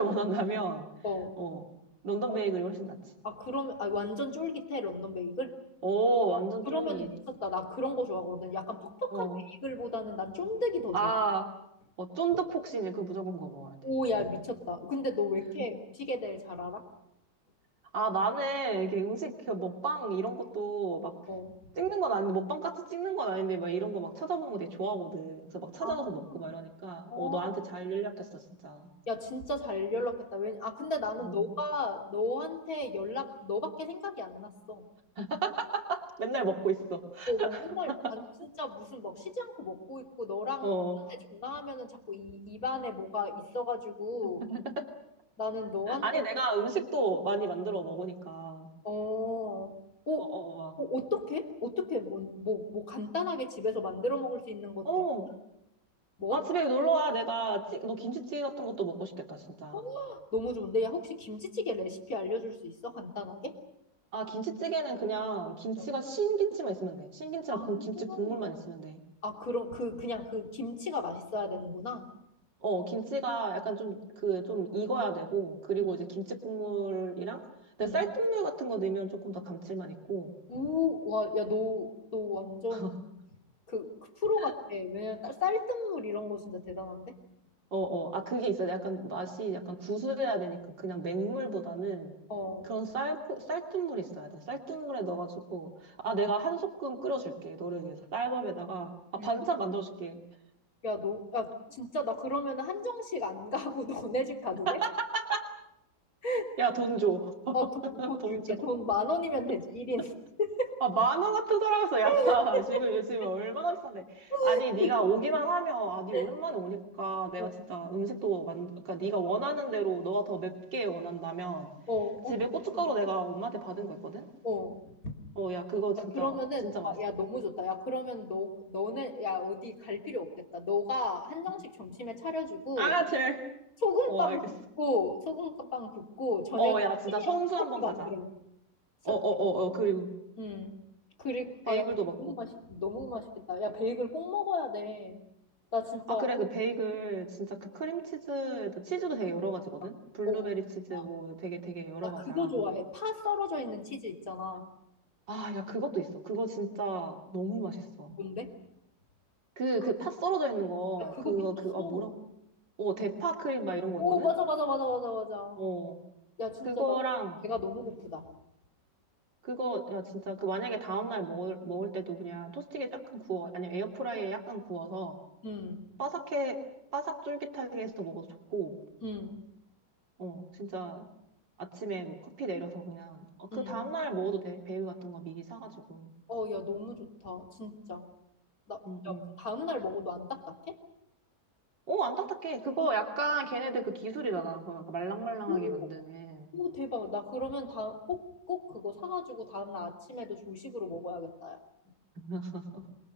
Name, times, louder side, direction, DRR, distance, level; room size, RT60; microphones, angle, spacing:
voice 1, 0.0-0.9 1.4-1.7 2.0-3.0 5.8-7.1 9.1-9.4 10.9-11.5 12.0-13.8 17.9-21.1 21.8-28.9 31.2-31.5 35.2-37.5 37.9-38.2 40.6-41.1 44.2-44.9 45.9-48.7 50.2-50.8 54.9-55.3 56.3-59.8 64.1-69.0 72.6-77.4 77.8-80.3 82.7-82.9 84.5-84.6 87.7-92.1 92.6-100.2 104.7-105.5 106.6-107.6 108.0-108.6 110.8-121.7 122.3-124.3 125.4-126.4 126.6-126.9 132.8-133.4 134.1-134.4 136.6-138.1 139.1-140.1 141.7-142.4 146.1-150.6 150.9-152.5 155.3-158.1 159.6-162.2 162.8-164.3 165.6-166.0 166.7-167.4 169.4-175.2 176.0-176.6 176.9-178.7 180.2-181.1 181.6-186.1 188.9-189.3 191.9-196.5 202.2-202.8, right 3 dB, 80° right, 4 dB, 3.5 m, -32 dB
voice 2, 3.2-5.6 6.7-11.1 13.8-16.8 21.3-21.5 25.8-26.5 27.1-27.5 29.1-34.9 37.3-38.2 38.6-40.8 41.1-44.4 45.4-46.1 48.8-49.8 50.1-50.3 50.8-54.9 56.2-56.4 59.7-63.6 65.8-65.9 67.5-68.4 69.2-72.1 75.8-75.9 77.8-78.0 80.5-82.9 83.7-83.9 84.2-87.2 92.3-92.7 96.1-96.2 99.2-99.3 100.8-104.8 106.2-106.5 107.5-110.1 110.4-110.8 112.0-112.8 114.3-115.0 116.1-116.3 117.4-117.5 121.9-122.9 124.4-125.2 126.0-132.9 133.8-136.8 137.1-138.3 139.1-139.2 140.4-140.8 141.2-141.8 142.2-145.2 145.7-146.3 150.3-150.5 150.9-151.1 152.0-154.7 158.2-158.5 161.0-161.4 161.8-162.1 164.0-165.6 166.4-167.0 167.4-168.3 175.4-175.9 179.0-179.4 183.5-183.7 186.3-188.1 188.7-190.8 195.5-195.9 196.5-201.6, left 2 dB, 50° left, 3 dB, 3.4 m, -34 dB
27.0 x 24.0 x 6.7 m, 0.81 s
omnidirectional pair, 1.9 m